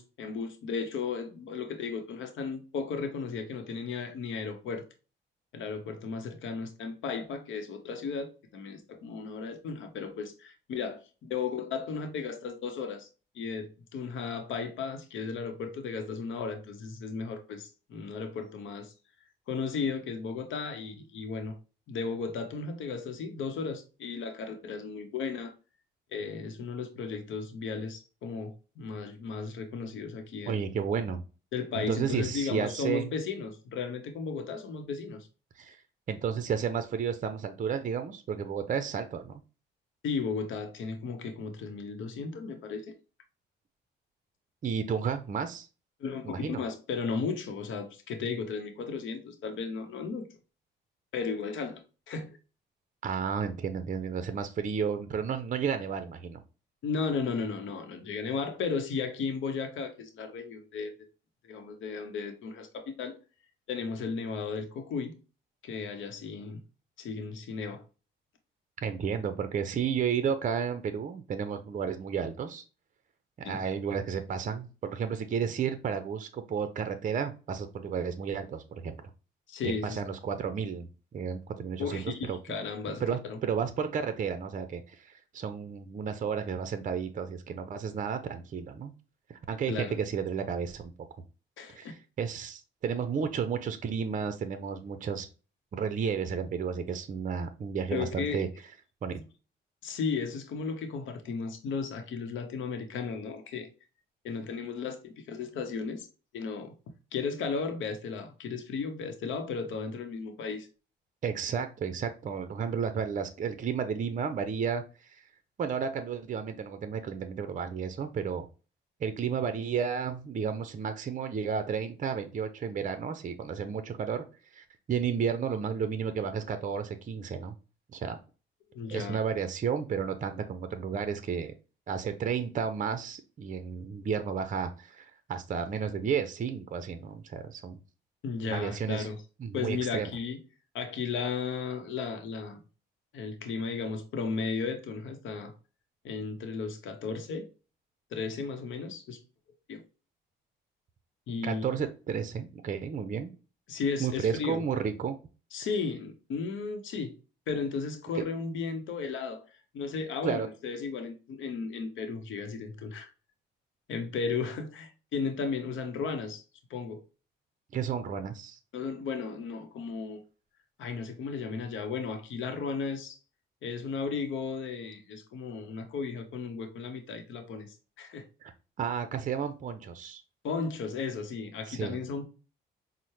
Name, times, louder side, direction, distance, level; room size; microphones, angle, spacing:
voice 1, 0.0-4.8 5.5-13.1 13.3-18.9 19.5-21.5 21.9-25.5 26.1-30.6 31.5-35.3 40.0-42.9 46.0-50.3 51.1-52.4 56.8-60.9 61.4-63.2 63.7-65.1 65.6-66.6 67.0-67.8 73.4-73.6 79.5-80.0 81.8-83.4 89.7-90.0 91.6-92.0 97.9-98.5 99.1-99.2 99.8-103.7 104.2-106.1 106.3-106.7 107.1-110.7 128.7-129.2 138.2-139.2 139.5-140.4 140.7-142.6 143.1-145.5 146.0-147.5 148.1-149.2 149.7-149.8 151.3-151.6 153.7-154.6 155.5-157.1 157.5-159.4 159.7-163.1 163.9-166.4 166.7-167.0 168.7-170.2 170.8-173.1 173.6-178.2 180.4-182.2, left 5 dB, 75° left, 0.8 m, -35 dB
voice 2, 30.5-31.2 31.7-33.1 35.6-35.8 36.1-39.4 44.6-45.7 46.2-46.6 53.0-56.4 68.8-72.6 73.4-79.1 79.6-82.4 82.9-88.9 89.3-90.9 91.8-95.3 95.7-98.5 99.0-99.1 111.2-115.2 115.6-118.4 119.0-124.2 124.5-127.5 127.9-128.2 128.9-131.5 131.9-137.8 138.4-139.1 139.4-140.1 151.4-153.3 154.0-155.2 158.1-158.2 160.2-160.5 167.7-168.6 178.4-178.5 178.8-180.2 181.7-182.0, right 7 dB, 40° right, 0.6 m, -32 dB
5.5 x 2.1 x 3.1 m
cardioid pair, 90°, 20 cm